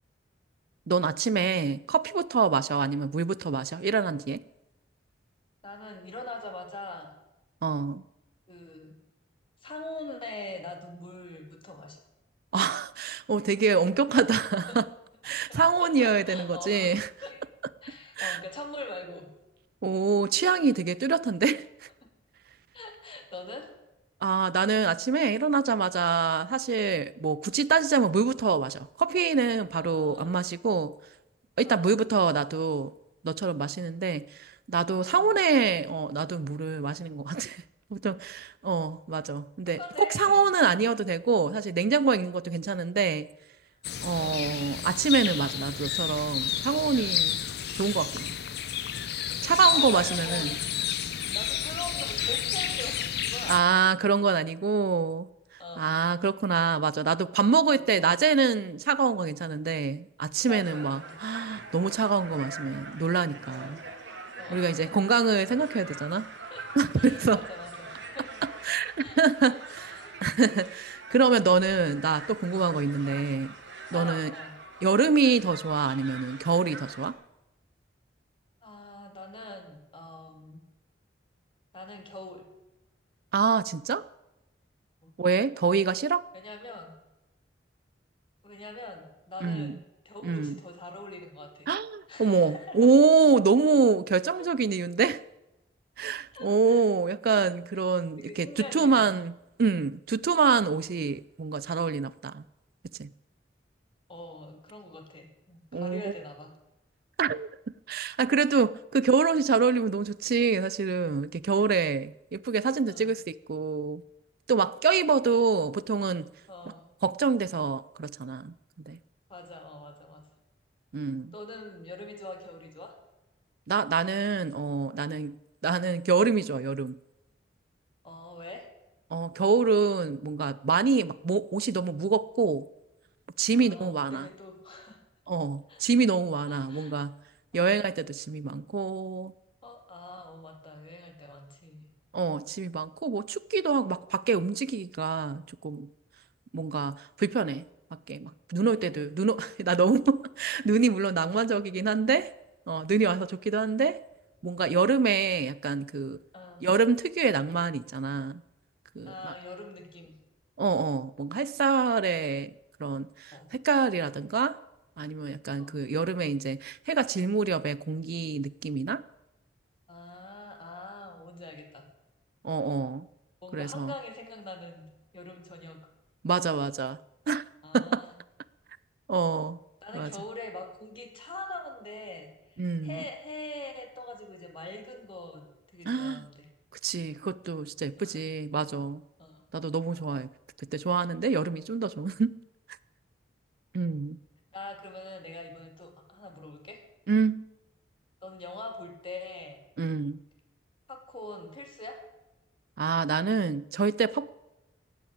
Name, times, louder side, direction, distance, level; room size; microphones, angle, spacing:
voice 1, 0.9-4.4 7.6-8.0 12.5-14.9 15.2-17.1 18.2-18.4 19.8-21.6 24.2-30.9 31.6-32.9 33.2-37.6 37.9-43.3 44.0-47.4 47.7-48.4 49.4-50.5 53.5-55.3 55.8-63.8 64.5-66.3 66.7-67.4 68.6-69.9 70.2-73.5 73.9-74.3 74.8-77.2 83.3-84.0 85.2-86.2 89.4-89.7 90.2-90.6 91.7-95.2 96.0-99.3 99.6-102.4 103.0-103.1 105.7-106.1 107.2-107.5 107.9-113.2 113.5-114.0 114.5-116.3 117.0-118.5 118.9-119.0 120.9-121.3 123.7-125.3 125.6-127.0 129.1-132.6 133.4-134.3 135.3-137.1 137.5-139.3 142.1-145.9 146.5-147.6 148.1-152.3 152.7-154.0 154.4-156.2 156.6-158.4 159.0-159.3 160.6-162.5 162.8-164.6 165.0-169.0 172.4-173.1 173.5-173.9 176.2-177.0 177.3-177.4 177.7-178.0 179.1-179.6 179.9-180.1 182.6-183.0 185.9-186.2 186.8-189.0 189.5-190.3 190.6-192.4 193.7-194.2 197.1-197.4 199.8-200.2 202.8-204.3, right 5 dB, 60° right, 0.4 m, -26 dB
voice 2, 5.6-7.1 8.5-8.9 9.6-12.0 14.7-14.8 15.5-17.4 17.8-19.3 22.0-22.1 22.7-23.7 29.8-30.4 31.6-32.0 35.0-35.3 39.7-40.4 44.2-44.5 49.3-50.5 51.3-54.0 55.6-56.3 57.7-58.2 60.5-61.2 62.4-62.6 63.5-63.8 64.4-65.0 66.5-66.7 66.9-68.3 68.8-69.2 69.5-69.6 69.8-70.1 73.1-73.3 73.9-74.6 78.6-80.6 81.7-82.5 85.0-85.1 86.3-86.9 88.4-91.7 92.1-92.9 94.4-94.5 96.3-96.8 98.2-99.2 104.1-106.5 112.9-113.2 116.5-116.9 119.3-120.2 121.3-123.0 128.0-128.7 133.5-135.0 135.7-135.8 136.5-137.0 139.6-141.9 148.5-149.1 156.3-156.7 159.1-160.2 163.3-163.5 165.6-165.8 169.9-171.8 173.4-174.9 175.1-175.8 177.6-178.2 179.8-186.5 188.0-188.2 188.7-188.8 189.2-189.5 189.9-190.1 194.5-196.8 198.2-199.6 200.9-202.1, left 2 dB, 30° left, 2.4 m, -43 dB
sound 1, 43.8-53.6, left 10 dB, 65° left, 0.8 m, -30 dB
sound 2, 60.6-77.1, right 3 dB, 80° right, 2.5 m, -43 dB
16.0 x 9.1 x 8.6 m
head